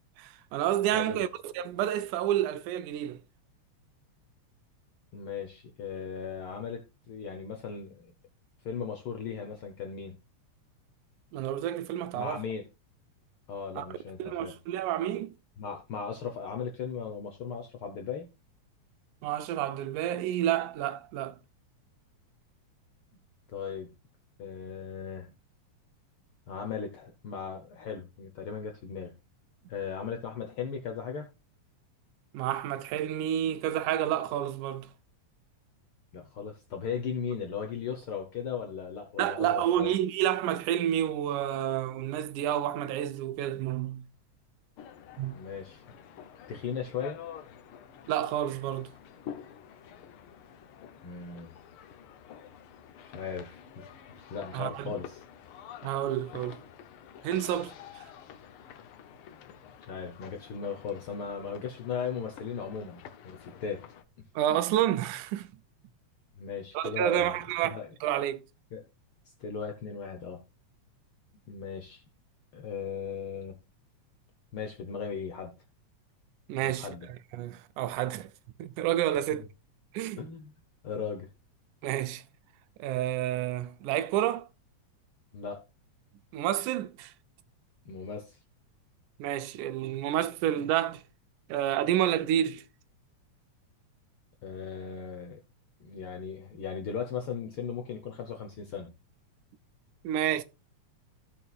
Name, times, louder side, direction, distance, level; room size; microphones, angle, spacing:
voice 1, 0.2-3.2 11.3-12.4 13.8-13.9 14.2-15.3 19.2-21.4 32.3-34.9 39.2-44.1 45.2-45.4 48.1-48.9 54.5-54.9 55.8-56.6 57.2-58.0 64.4-65.5 66.7-68.4 76.5-76.9 77.3-78.3 78.6-79.5 79.9-80.2 81.8-82.2 82.8-84.5 86.3-87.1 89.2-91.0 91.5-92.6 100.0-100.4, right 11 dB, 85° right, 2.2 m, -29 dB
voice 2, 0.9-1.3 5.1-8.1 8.6-10.1 12.1-12.7 13.5-14.6 15.6-18.3 23.5-23.9 24.4-25.3 26.5-29.1 29.7-31.3 36.1-39.9 45.3-45.8 46.5-47.2 51.0-51.5 53.0-53.9 54.3-55.2 59.9-63.8 66.4-67.4 67.7-67.9 68.7-68.8 69.4-70.4 71.5-72.0 72.5-73.6 74.5-75.5 76.6-77.0 80.2-80.5 80.8-81.3 85.3-85.6 87.8-88.4 94.4-95.4 95.8-98.9, left 6 dB, 65° left, 1.3 m, -37 dB
sound 1, 44.8-64.0, left 9 dB, 85° left, 1.2 m, -49 dB
14.5 x 6.8 x 2.4 m
omnidirectional pair, 3.5 m